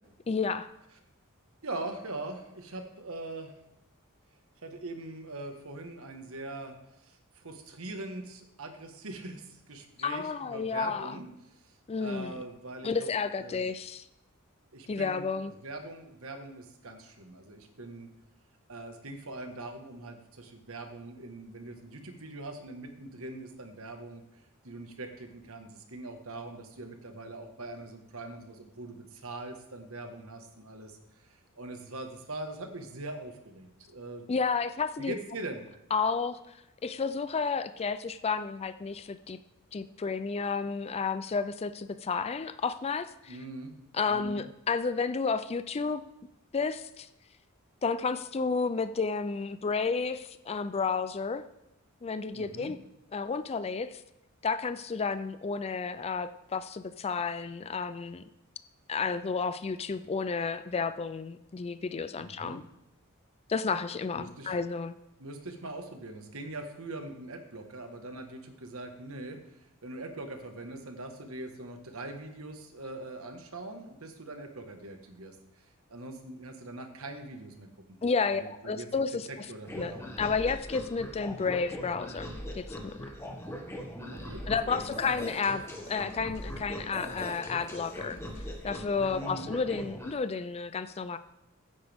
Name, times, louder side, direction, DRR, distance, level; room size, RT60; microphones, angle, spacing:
voice 1, 0.3-0.7 10.0-11.2 11.9-12.4 12.8-14.0 14.9-15.5 34.3-35.1 35.9-36.6 36.8-39.4 39.7-43.4 43.9-46.0 46.5-47.1 47.8-51.4 52.0-52.8 53.1-54.0 54.4-58.2 58.9-62.6 63.5-65.0 78.0-79.3 79.8-79.9 80.2-83.0 84.5-88.2 88.6-91.2, left 5 dB, 30° left, 12 dB, 0.4 m, -31 dB
voice 2, 1.6-3.6 4.6-6.7 7.0-11.7 12.0-13.1 13.4-13.7 14.7-18.1 18.7-24.2 24.6-34.2 35.0-35.6 43.3-43.7 44.1-44.4 52.3-52.7 62.2-62.6 64.2-64.5 65.2-78.0 78.3-78.9 79.5-80.1 83.9-85.0 89.1-89.5, right 2 dB, 70° right, 5 dB, 1.6 m, -42 dB
sound 1, 79.6-90.1, equal, 10° left, 1.7 m, -40 dB
15.5 x 9.6 x 3.6 m, 0.88 s
head